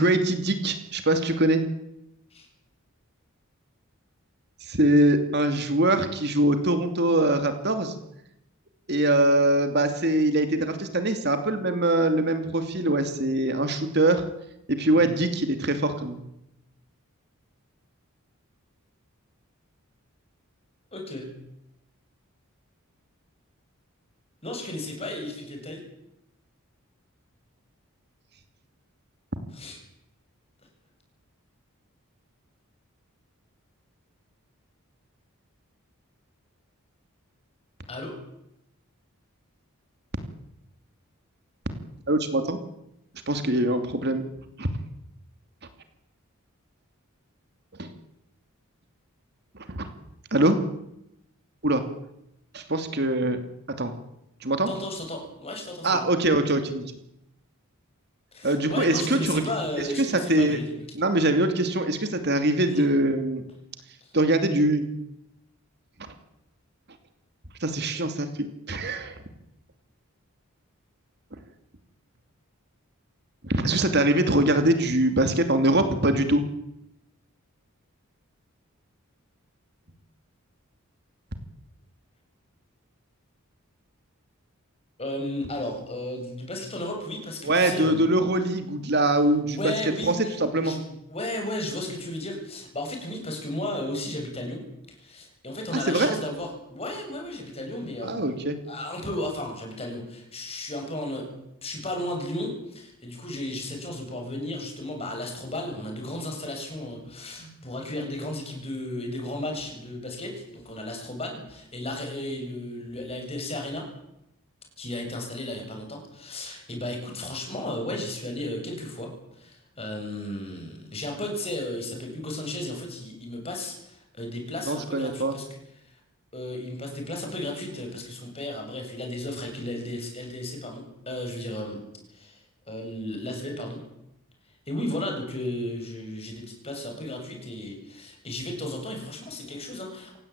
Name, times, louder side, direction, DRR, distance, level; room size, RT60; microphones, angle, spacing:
voice 1, 0.0-1.6 4.6-7.9 8.9-14.2 14.7-16.2 42.1-42.6 43.3-44.2 44.6-44.7 47.8-47.9 49.7-49.9 50.3-50.6 51.6-51.8 52.5-53.4 53.8-53.9 54.4-54.7 55.8-56.8 58.4-59.5 59.8-60.6 60.9-63.4 64.1-64.9 67.6-69.2 73.4-76.4 87.4-89.7 90.1-90.8 95.7-96.2 98.0-98.6 107.4-107.5 124.7-125.4, right 1 dB, 50° right, 8 dB, 2.7 m, -23 dB
voice 2, 20.9-21.3 24.4-25.8 29.5-29.8 37.9-38.1 54.7-56.1 58.3-60.7 62.7-62.9 64.0-64.1 85.0-88.0 89.5-90.8 91.1-94.6 94.9-98.4 98.7-101.3 101.6-113.9 114.8-125.5 125.8-126.0 126.3-131.8 132.1-132.4 132.7-133.8 134.7-140.2, left 1 dB, 25° left, 2 dB, 7.7 m, -34 dB
27.5 x 17.5 x 8.8 m, 0.82 s
head